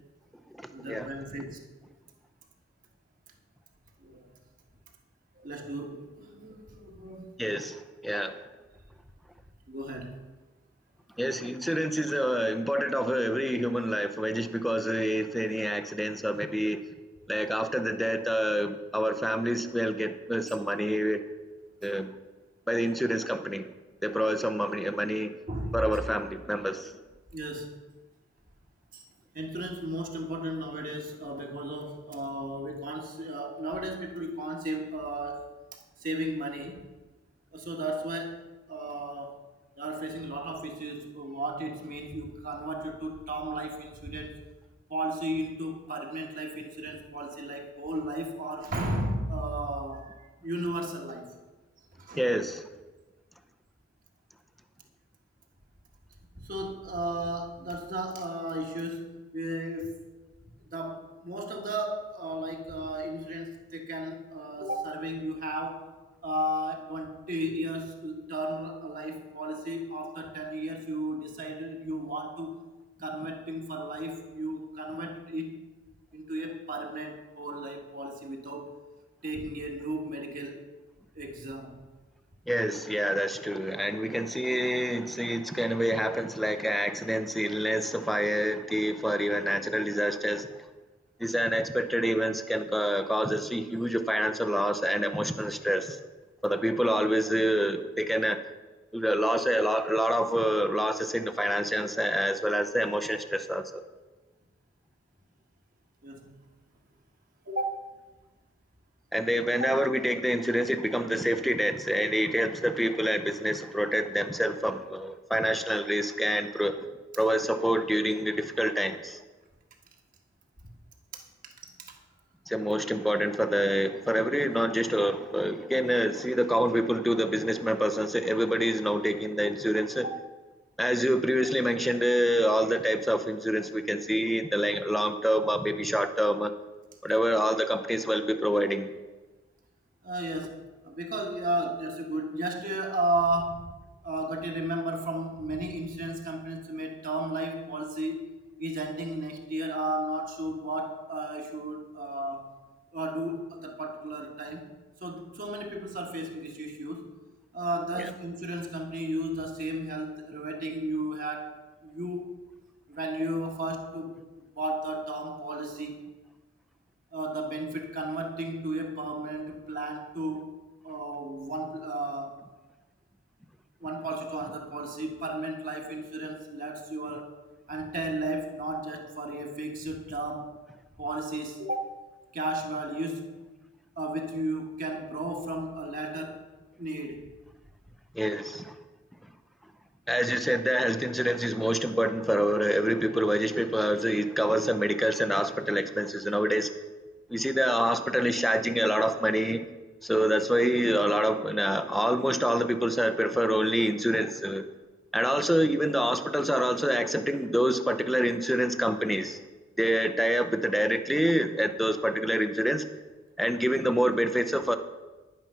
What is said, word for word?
the Yeah. benefits. Let's do. Yes. Yeah. Go ahead. Yes, insurance is uh, important of uh, every human life. Why? Just because uh, if any accidents or maybe like after the death, uh, our families will get uh, some money uh, by the insurance company. They provide some money, money for our family members. Yes, insurance most important nowadays uh, because of uh, we can't s- uh, nowadays people can't save uh, saving money, so that's why uh, they are facing a lot of issues. What it means, you convert it to term life insurance policy into permanent life insurance policy like whole life or uh, universal life. Yes. So uh, that's the uh, issues with the most of the uh, like uh, insurance they can uh, serving you have uh, twenty years term life policy. After ten years you decided you want to converting for life, you convert it into a permanent whole life policy without taking a new medical exam. Yes, yeah, that's true. And we can see it's it's kind of way happens like accidents, illness, fire, thief, or even natural disasters. These unexpected events can ca- cause us a huge financial loss and emotional stress. For the people, always uh, they can uh, lose a lot, lot of uh, losses in the financials as well as the emotion stress also. Yes. And they, whenever we take the insurance, it becomes the safety nets, and it helps the people and business protect themselves from uh, financial risk and pro- provide support during the difficult times. It's the most important for the for every, not just uh, uh, you can uh, see the common people to the businessman persons. Everybody is now taking the insurance. As you previously mentioned, uh, all the types of insurance we can see the like long term or maybe short term, uh, whatever all the companies will be providing. Uh, yes, because yeah, that's a good. Just uh, uh, got to remember from many insurance companies to make term life policy is ending next year. I'm not sure what I should uh, uh, do at that particular time. So so many people are facing these issues. Uh, thus, insurance company use the same health rating you had you when you first bought the term policy, uh, the benefit converting to a permanent plan to uh, one uh, one policy to another policy. Permanent life insurance lets your entire life, not just for a fixed term policies cash values uh, which you can borrow from a later need. Yes. As you said, the health insurance is most important for our every people. Vajesh people also it covers the medicals and hospital expenses. Nowadays, we see the hospital is charging a lot of money, so that's why a lot of uh, almost all the people are prefer only insurance. Uh, and also, even the hospitals are also accepting those particular insurance companies. They tie up with directly at those particular insurance and giving the more benefits for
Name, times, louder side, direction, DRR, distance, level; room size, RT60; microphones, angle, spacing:
voice 1, 0.7-1.6 4.0-4.3 5.4-7.3 8.1-8.3 9.7-10.2 17.4-17.5 20.5-20.6 25.5-25.8 27.3-27.7 28.9-29.0 29.3-35.5 36.0-36.8 37.5-39.4 39.8-44.3 44.9-50.1 50.4-51.3 52.0-52.2 56.4-60.0 60.7-65.8 66.2-72.6 73.0-75.6 76.1-78.7 79.2-80.7 81.1-81.8 106.0-106.4 107.4-107.9 109.6-109.8 121.6-121.9 130.0-130.2 140.0-143.7 144.0-148.2 148.6-152.5 152.9-154.7 155.0-157.1 157.5-161.5 161.8-162.3 162.9-164.1 164.5-166.0 167.1-170.5 170.8-172.4 173.8-177.3 177.7-180.5 181.0-182.1 182.3-183.4 184.0-186.4 186.8-187.3, right 1 dB, 45° right, 2 dB, 1.7 m, -34 dB
voice 2, 7.4-7.8 8.0-8.3 11.2-16.8 17.3-21.2 21.8-22.1 22.7-23.7 24.0-25.3 25.7-26.9 52.2-52.6 82.5-90.5 91.2-96.0 96.4-98.4 98.9-103.8 109.1-116.8 117.2-119.2 122.5-130.0 130.8-136.5 137.0-138.9 188.1-188.7 190.1-196.7 197.3-199.6 200.0-204.6 205.1-209.4 209.8-212.8 213.4-214.8, equal, ahead, 8 dB, 0.6 m, -27 dB
10.5 x 9.2 x 5.7 m, 1.2 s
head